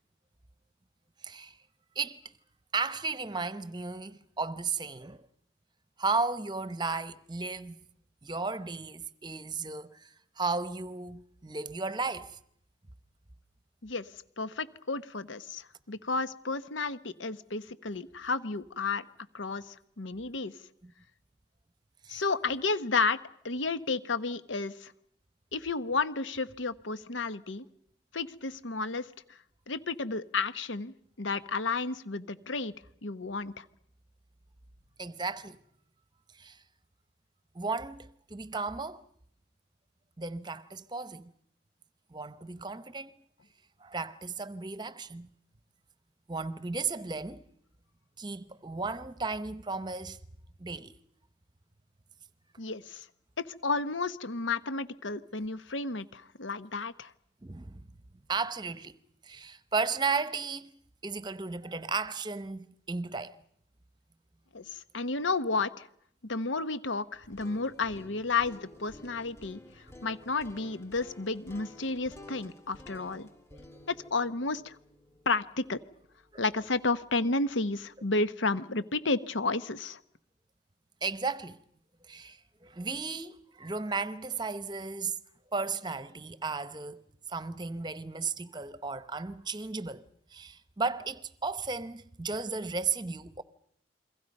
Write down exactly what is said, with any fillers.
It actually reminds me of the saying, how your li- live your days is uh, how you live your life. Yes, perfect code for this. Because personality is basically how you are across many days. So I guess that real takeaway is if you want to shift your personality, fix the smallest repeatable action that aligns with the trait you want. Exactly. Want to be calmer? Then practice pausing. Want to be confident? Practice some brave action. Want to be disciplined? Keep one tiny promise daily. Yes, it's almost mathematical when you frame it like that. Absolutely. Personality is equal to repeated action into time. Yes, and you know what? The more we talk, the more I realize the personality might not be this big mysterious thing after all. It's almost practical, like a set of tendencies built from repeated choices. Exactly. We romanticizes personality as a, something very mystical or unchangeable, but it's often just the residue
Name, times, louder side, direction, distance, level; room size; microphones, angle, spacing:
voice 1, 1.2-1.6 1.9-2.2 2.7-5.2 6.0-7.8 8.2-12.4 20.8-20.9 22.0-22.2 35.0-35.6 36.3-36.6 37.5-39.0 40.2-41.3 42.1-43.1 43.8-45.3 46.3-47.4 48.2-50.2 50.6-50.9 57.4-57.8 58.3-58.9 59.2-60.7 61.0-63.3 73.5-73.6 76.3-76.4 81.0-81.6 82.0-85.2 85.5-87.0 87.3-90.0 90.3-93.4, right 4 dB, 25° right, 0.9 m, -34 dB
voice 2, 14.4-19.0 19.3-20.5 22.1-23.2 23.4-24.9 25.5-27.6 28.1-29.1 29.7-32.7 33.0-33.7 52.6-53.0 53.4-57.1 64.5-65.9 66.2-69.6 70.0-73.3 73.9-74.7 75.3-75.8 76.4-80.0, left 3 dB, 85° left, 1.0 m, -32 dB
sound 1, 67.2-77.2, left 1 dB, 15° left, 1.7 m, -53 dB
29.0 x 22.5 x 5.4 m
head